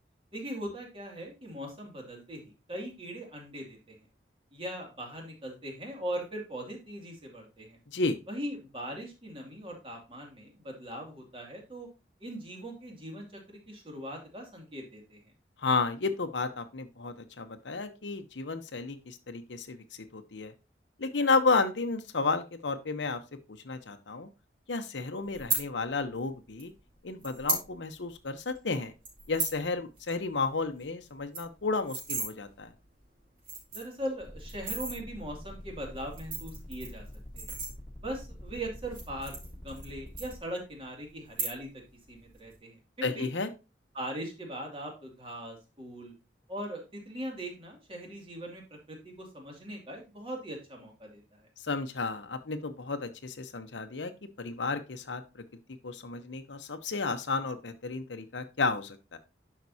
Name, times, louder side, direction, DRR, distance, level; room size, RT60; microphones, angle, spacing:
voice 1, 0.3-4.0 4.5-7.8 8.3-11.9 12.2-15.2 33.7-37.1 37.3-37.5 38.0-41.8 42.1-43.3 43.9-46.1 46.5-51.5, right 1 dB, 30° right, 0 dB, 2.5 m, -40 dB
voice 2, 15.6-19.8 20.1-20.5 21.0-23.2 23.6-24.3 24.7-26.7 27.0-28.9 29.3-32.7 43.0-43.5 51.6-54.1 54.4-55.4 55.8-59.2, left 4 dB, 85° left, 7 dB, 0.9 m, -32 dB
sound 1, 25.3-25.6 26.6-26.7 27.2-27.7 28.0-28.1 28.4-28.6 29.0-29.6 30.0-30.1 30.4-30.5 30.8-30.9 31.1-32.3 33.0-33.1 33.4-34.0 34.5-35.0 36.0-38.1 38.8-39.9 40.2-40.8 41.2-41.8 42.1-42.5, right 3 dB, 50° right, 4.1 m, -35 dB
sound 2, 34.2-40.4, left 1 dB, 15° left, 1.5 m, -45 dB
10.5 x 5.9 x 2.8 m, 0.28 s
head